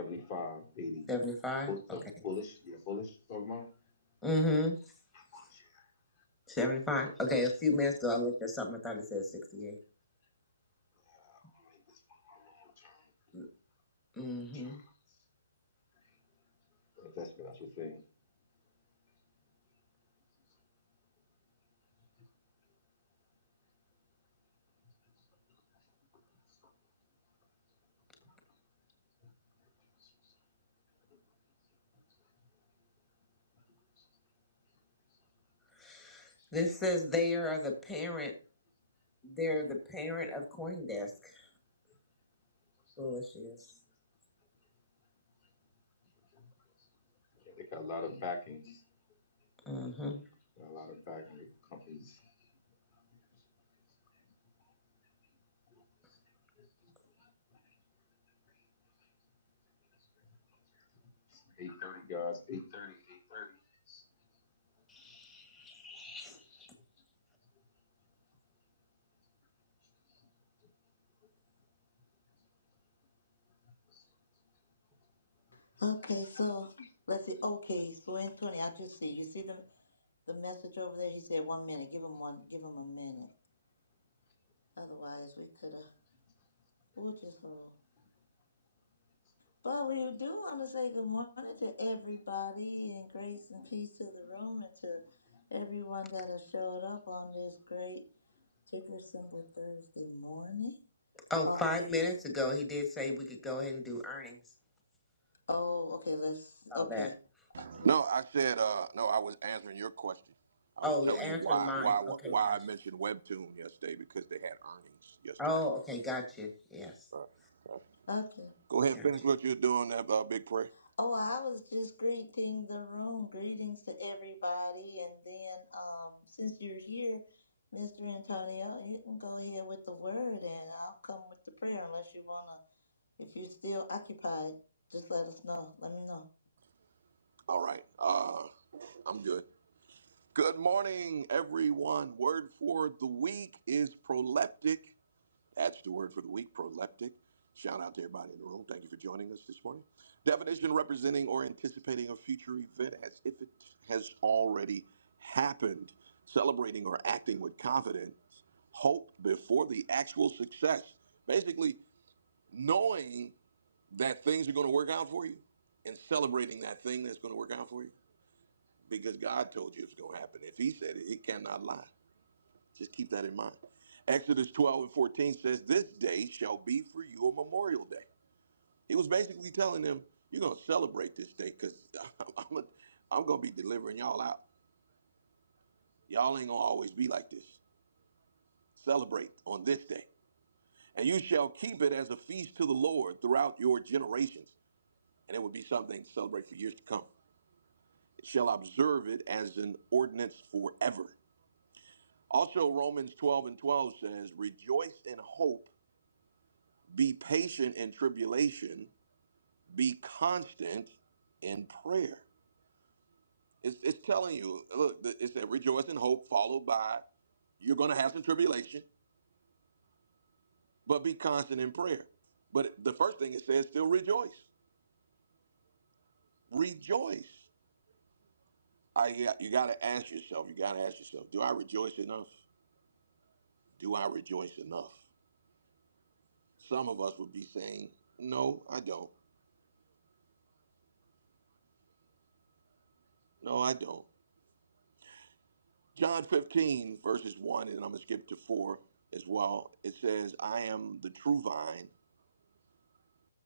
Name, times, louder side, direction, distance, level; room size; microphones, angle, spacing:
voice 1, 0.0-1.1 1.7-3.7 5.1-5.9 7.8-7.9 11.1-13.1 14.5-14.9 17.0-18.0 28.2-28.3 30.0-30.3 34.0-34.1 35.9-36.0 36.4-36.5 42.9-43.0 46.3-46.4 46.8-46.9 47.4-48.8 49.6-49.7 50.6-52.5 56.6-56.9 57.2-57.6 61.3-63.6 63.9-64.1 66.4-66.6 73.9-74.0 93.6-93.7, left 4 dB, 35° left, 3.1 m, -44 dB
voice 2, 1.1-1.7 4.2-4.8 6.5-9.8 13.3-13.5 14.2-14.8 35.8-38.4 39.2-41.3 43.0-43.6 49.7-50.2 64.9-66.4 101.3-104.4 106.7-107.1 110.8-111.9 112.2-112.3 115.4-116.9 118.9-119.1, left 2 dB, 10° left, 1.6 m, -34 dB
voice 3, 75.8-79.6 80.3-83.3 84.8-85.9 87.0-87.7 89.6-95.0 95.5-98.0 98.7-100.8 101.5-101.6 105.5-107.1 107.7-108.0 118.1-118.5 121.0-127.2 127.7-131.4 131.6-132.6 133.2-134.6 134.9-136.2, left 3 dB, 85° left, 2.3 m, -38 dB
voice 4, 107.5-110.2 110.8-115.4 117.1-117.3 117.7-117.8 118.7-120.7 137.5-139.4 139.9-140.0 140.4-144.8 145.6-147.1 147.6-149.8 150.3-153.3 153.6-154.8 155.2-155.9 156.3-158.4 158.7-160.9 161.3-161.8 162.5-163.3 163.9-165.4 165.8-167.9 168.9-171.9 172.8-173.6 173.9-178.0 178.9-180.0 180.3-182.7 183.1-184.4 186.1-187.5 188.8-190.0 190.9-194.4 195.3-197.1 198.2-201.1 201.8-201.9 202.3-205.6 206.9-208.9 209.7-210.8 211.4-212.2 213.6-217.0 217.6-218.8 220.9-222.0 222.5-224.4 226.5-227.4 229.0-232.3 233.8-235.0 236.6-237.9 238.2-239.1 243.4-244.0 245.0-245.3 246.0-248.8 249.1-251.9, right 7 dB, 60° right, 0.4 m, -32 dB
20.0 x 7.0 x 2.8 m
hypercardioid pair, 165°, 0 cm